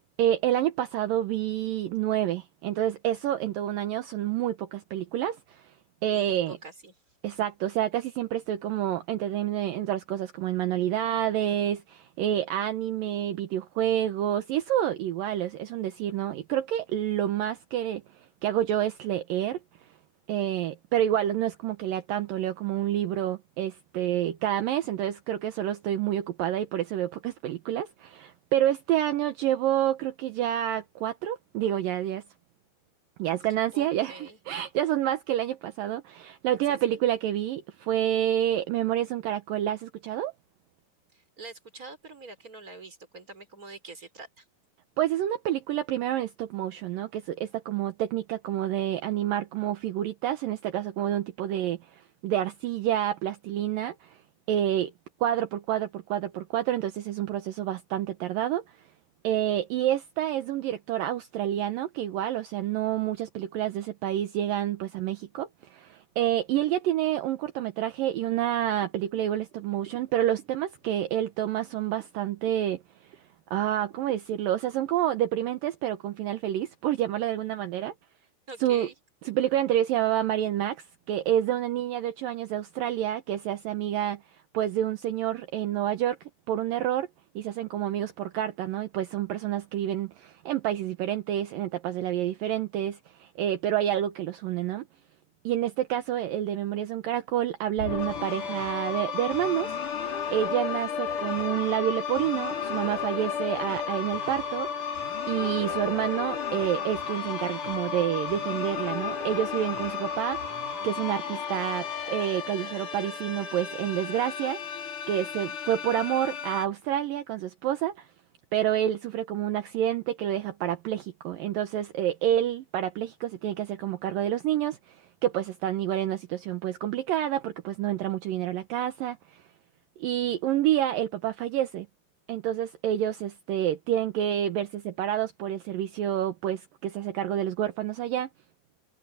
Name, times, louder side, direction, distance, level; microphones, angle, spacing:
voice 1, 0.2-5.6 6.0-6.6 7.2-18.0 18.4-19.6 20.3-32.2 33.2-40.3 45.0-51.8 52.2-54.2 54.5-54.9 55.2-58.6 59.2-72.8 73.5-77.9 78.6-78.9 79.3-84.2 84.5-86.2 86.5-87.1 87.4-94.8 95.4-99.8 100.3-104.7 105.3-114.6 115.1-118.1 118.5-129.4 130.0-131.9 132.3-138.3, right 12 dB, 70° right, 2.7 m, -28 dB
voice 2, 6.1-6.9 33.7-34.4 36.7-37.0 41.1-44.4 78.5-78.9, right 3 dB, 20° right, 5.0 m, -45 dB
sound 1, 68.8-73.4 73.8-75.6, right 11 dB, 55° right, 9.3 m, -55 dB
sound 2, 97.8-116.7, left 7 dB, 55° left, 5.6 m, -33 dB
omnidirectional pair, 4.3 m